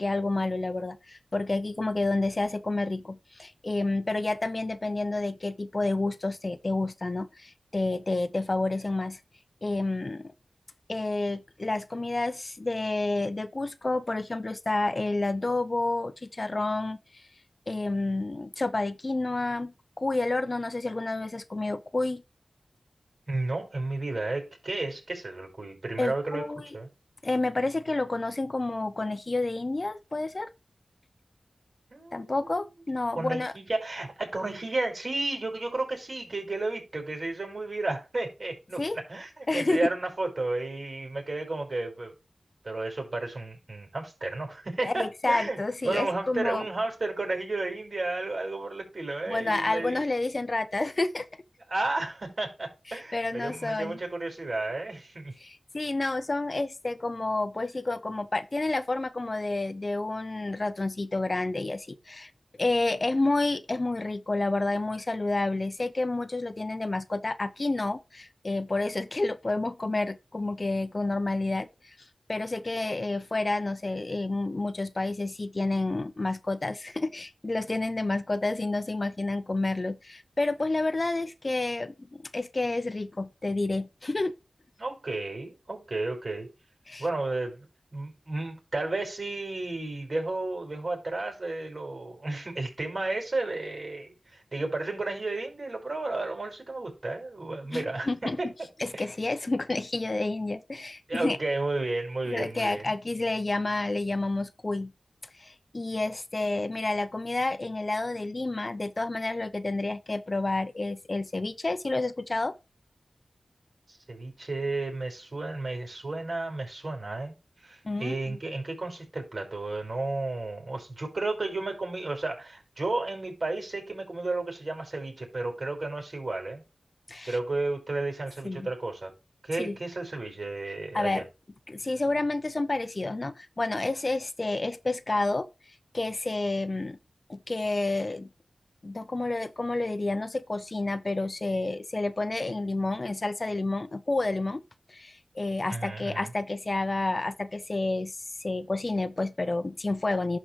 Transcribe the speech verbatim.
que algo malo, la verdad, porque aquí como que donde se hace come rico. Em, pero ya también dependiendo de qué tipo de gustos te, te gustan, ¿no? Te, te, te favorecen más. Em, eh, las comidas de, de Cusco, por ejemplo, está el adobo, chicharrón, em, sopa de quinoa, cuy al horno, no sé si alguna vez has comido cuy. No, en mi vida, ¿eh? ¿Qué es? ¿Qué es el cuy? Primera El vez que lo escucho, cuy, ¿eh? eh, me parece que lo conocen como conejillo de Indias, ¿puede ser? ¿Tampoco? No, bueno, Conejilla, ah, conejilla, sí, yo, yo creo que sí, que, que lo he visto, que se hizo muy viral. No, ¿sí? enseñaron una foto y me quedé como que, pe- pero eso parece un, un hámster, ¿no? Exacto, sí, Bueno, un es hámster, un como, hámster conejillo de India, algo, algo por el estilo, ¿eh? bueno, Y a me algunos di, le dicen ratas, ah, pero me dio, no me dio son. mucha curiosidad, ¿eh? Sí, no, son este como, pues sí, co- como, pa- tienen la forma como de, de un ratoncito grande y así. Eh, es muy, es muy rico, la verdad, es muy saludable. Sé que muchos lo tienen de mascota, aquí no, eh, por eso es que lo podemos comer como que con normalidad. Pero sé que eh, fuera, no sé, en muchos países sí tienen mascotas, los tienen de mascotas y no se imaginan comerlos. Pero pues la verdad es que es que es rico, te diré. Ok, ok, ok. Bueno, eh, mm, mm, tal vez si dejo, dejo atrás eh, lo, el tema ese de, de que parece un conejillo de India y lo pruebo, a lo mejor sí que me gusta, ¿eh? Bueno, mira, Es que sí es un conejillo de Indias. ok, muy bien, muy Solo bien, que muy a- bien. aquí se le llama, le llamamos cuy. Y este, mira, la comida en el lado de Lima, de todas maneras lo que tendrías que probar es el ceviche, ¿sí lo has escuchado? Ceviche me suena, me suena, me suena, ¿eh? ¿En Mm. qué, en qué consiste el plato? No, o s- yo creo que yo me comí, o sea, yo en mi país sé que me he comido algo que se llama ceviche, pero creo que no es igual, ¿eh? Creo que ustedes le dicen al ceviche Sí, otra cosa. ¿Qué, sí. qué es el ceviche A ver, allá? sí, seguramente son parecidos, ¿no? Bueno, es este, es pescado que se, mm, que, no, ¿cómo lo, cómo lo diría? No se cocina, pero se, se le pone en limón, en salsa de limón, en jugo de limón, eh, Ujú, hasta que, ujú. hasta que se haga, hasta que se, se cocine, pues, pero sin fuego ni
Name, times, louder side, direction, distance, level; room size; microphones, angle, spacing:
voice 1, 0.0-9.2 9.6-10.3 10.9-17.2 17.7-22.2 26.0-26.7 27.2-30.5 32.1-33.5 38.8-39.0 39.5-39.8 44.8-46.6 49.3-51.3 52.9-54.0 55.4-62.3 62.6-71.9 72.3-84.3 86.9-87.0 97.7-98.4 98.8-101.4 102.3-104.9 105.3-112.5 117.8-118.4 127.1-127.4 128.4-128.7 129.6-129.8 130.9-131.2 131.7-135.5 135.9-137.0 137.3-138.3 138.8-144.6 144.9-150.4, left 2 dB, 45° left, 0.7 m, -29 dB
voice 2, 23.3-26.4 26.7-26.9 31.9-32.7 33.2-42.1 42.6-45.6 45.8-50.0 51.7-55.3 84.8-86.5 87.0-98.5 98.9-99.1 101.1-102.9 114.1-117.4 117.6-126.6 127.2-129.1 129.4-131.2 145.7-146.3, right 2 dB, 50° right, 5.6 m, -32 dB
12.0 x 4.9 x 3.3 m
cardioid pair, 50°, 0 cm